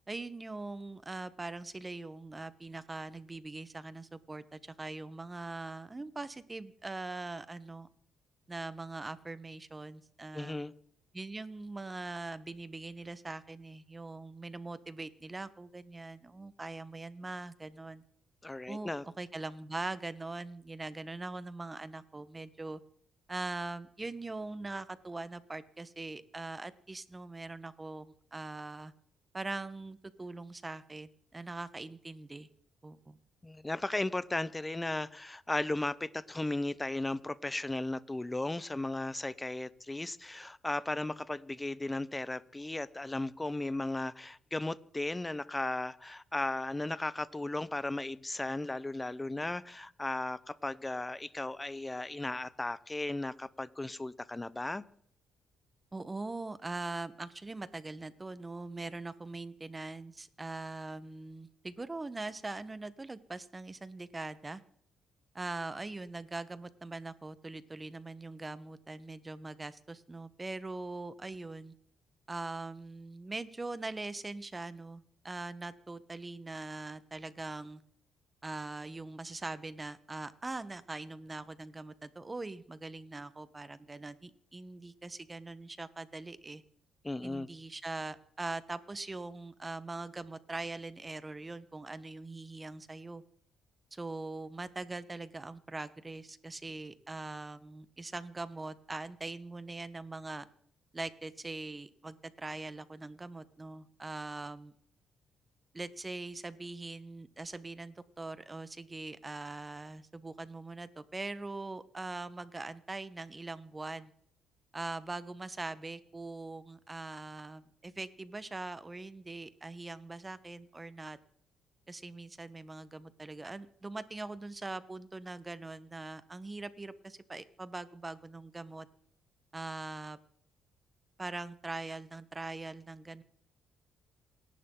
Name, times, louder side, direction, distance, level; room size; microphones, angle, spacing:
voice 1, 0.1-7.9 8.5-10.6 11.1-18.0 18.7-22.8 23.3-28.9 29.3-32.5 32.8-33.2 55.9-64.6 65.3-71.7 72.3-77.8 78.4-86.6 87.2-93.2 93.9-100.4 100.9-104.7 105.7-114.1 114.7-121.2 121.9-128.9 129.5-130.2 131.2-133.2, right 2 dB, 20° right, 1.1 m, -42 dB
voice 2, 10.3-10.7 18.4-19.0 33.4-54.8 87.0-87.5, left 2 dB, 15° left, 0.8 m, -36 dB
28.0 x 11.0 x 3.9 m
cardioid pair, 90°, 0 cm